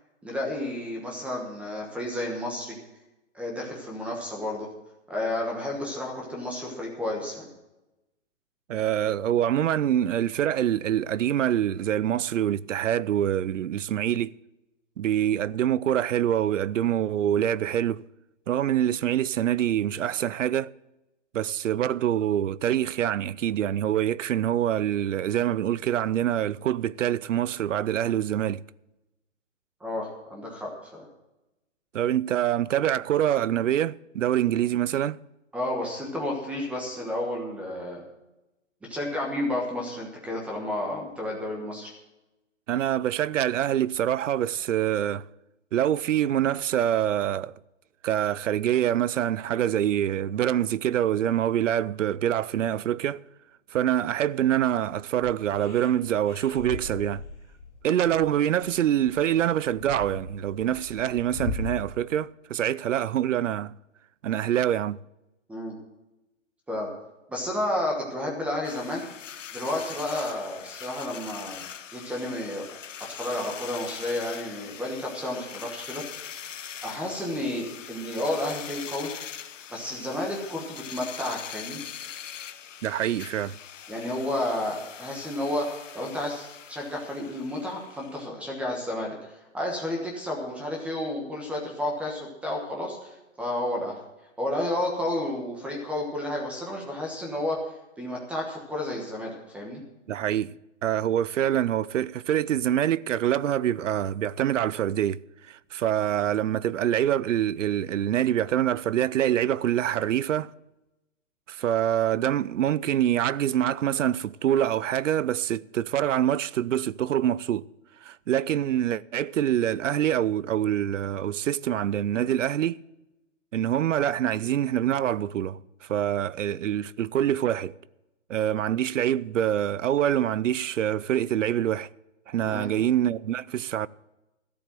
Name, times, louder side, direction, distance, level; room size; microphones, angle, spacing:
voice 1, 0.2-2.8 3.3-4.7 5.1-7.5 29.8-31.1 35.5-38.0 38.9-41.9 65.5-65.7 66.7-66.9 67.3-69.0 69.5-72.7 73.1-76.4 76.8-79.1 79.7-81.8 83.9-94.0 94.4-97.6 98.0-99.8 132.4-132.7, left 1 dB, 5° right, 1.2 m, -31 dB
voice 2, 8.7-14.4 15.0-18.0 18.5-20.7 21.3-28.6 31.9-35.2 42.7-45.3 45.7-47.5 48.0-53.2 53.7-57.2 57.8-63.7 64.2-65.0 82.8-83.6 100.1-100.6 100.8-105.2 105.5-110.5 111.5-117.6 118.0-122.8 123.5-127.7 128.3-131.9 132.3-133.9, right 11 dB, 75° right, 0.6 m, -25 dB
sound 1, 55.2-61.7, left 4 dB, 65° left, 2.4 m, -38 dB
Angle Grinder Grinding, 68.6-88.3, left 9 dB, 80° left, 0.9 m, -42 dB
13.5 x 7.8 x 7.5 m
hypercardioid pair, 165°, 37 cm